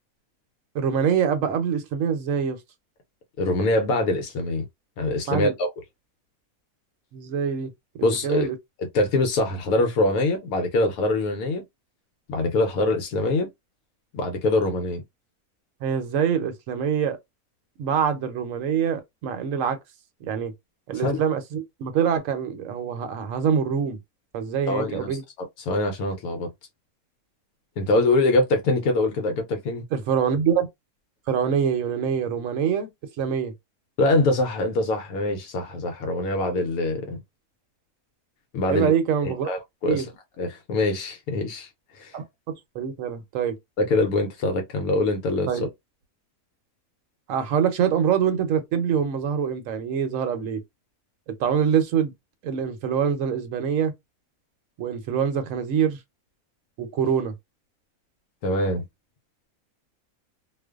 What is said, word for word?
الرومانية أبقى قبل الإسلامية إزاي يا اسطى؟ الرومانية بعد الإسلامية، يعني الإسلامية بعد. الأول. إزاي دي يعني بص، كده؟ الترتيب الصح: الحضارة الفرعونية، بعد كده الحضارة اليونانية، بعد كده الحضارة الإسلامية، بعد كده الرومانية. هي إزاي الإسلامية بعد الرومانية مع إن العكس يعني؟ ثانية الإسلام أساسا لما طلع كان هو ه- هزموا الروم، فإزاي هي ثواني يا أوريدي؟ أسطى، ثواني عشان أنا اتلخبطت. أنت قول قول إجابتك تاني كده، قول كده إجابتك تاني. الفرعونية، فرعونية يونانية رومانية إسلامية. لا أنت صح، أنت صح، ماشي، صح صح، الرومانية بعد ال بعد عيب ال عليك، أنا ما بغلطش كتير. ماشي ماشي. ما بغلطش في التاريخ أنا. طيب. ده كده البوينت بتاعتك كاملة، قول أنت اللي طيب، السؤال. هقول لك شوية أمراض وأنت ترتب لي هم ظهروا إمتى، يعني إيه ظهر قبل إيه. الطاعون الأسود، الإنفلونزا الإسبانية، وإنفلونزا الخنازير، وكورونا. تمام.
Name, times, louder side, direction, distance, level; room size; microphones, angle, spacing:
voice 1, 0.7-2.6 5.3-5.5 7.1-7.7 8.0-8.6 15.8-17.2 17.8-19.8 20.2-20.5 20.9-24.0 24.3-25.2 29.9-30.7 31.3-32.9 33.2-33.5 38.7-39.5 39.9-40.1 42.1-42.3 42.7-43.5 45.5-45.7 47.3-50.6 51.3-52.1 52.4-53.9 54.8-56.0 56.8-57.3, right 7 dB, 70° right, 0.9 m, -24 dB
voice 2, 3.4-4.7 5.0-5.7 8.0-8.5 8.9-11.6 12.3-13.5 14.1-15.0 21.0-21.2 24.7-25.1 25.4-26.5 27.8-29.8 34.0-37.2 38.5-38.9 39.2-40.0 40.4-41.7 42.0-42.1 43.8-45.5 58.4-58.8, left 2 dB, 80° left, 1.0 m, -24 dB
2.5 x 2.2 x 2.3 m
omnidirectional pair, 1.5 m